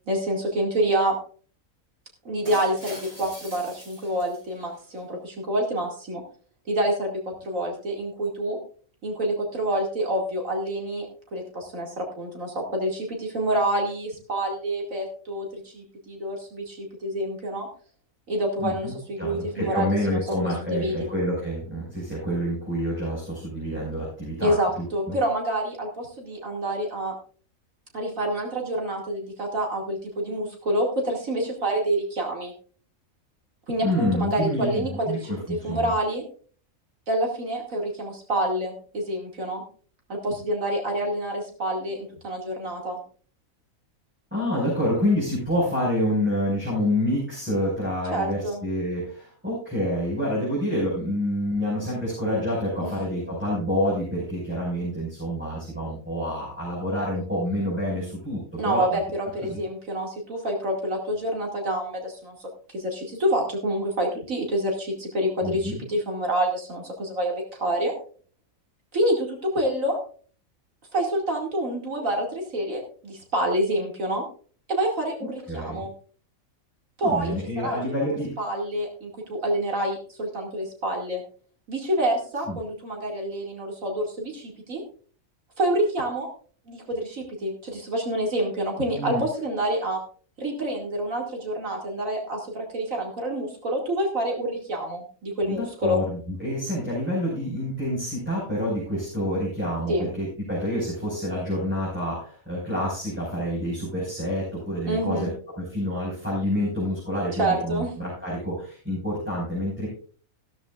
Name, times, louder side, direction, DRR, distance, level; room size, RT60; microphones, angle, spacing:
voice 1, 0.1-1.1 2.2-6.2 6.7-8.6 9.0-17.7 18.3-21.1 24.4-27.1 27.9-32.5 33.7-36.2 37.1-39.6 40.1-43.0 48.1-48.6 52.8-52.9 58.6-67.9 68.9-70.0 70.9-74.2 74.7-75.9 77.0-77.8 78.4-81.2 81.7-84.8 85.6-86.3 86.7-90.0 90.4-96.0 99.9-100.1 104.9-105.3 107.3-107.9, right 1 dB, 70° right, 0 dB, 2.8 m, -27 dB
Shatter, 2.4-4.8, equal, 30° right, 5.0 m, -43 dB
voice 2, 18.6-25.2 33.8-35.9 44.3-58.9 59.4-59.6 65.4-65.8 75.5-75.8 77.0-78.4 82.5-82.6 88.9-89.2 95.5-105.3 105.6-109.9, equal, 10° right, -7 dB, 5.5 m, -28 dB
14.5 x 13.5 x 2.5 m, 0.44 s
omnidirectional pair, 1.5 m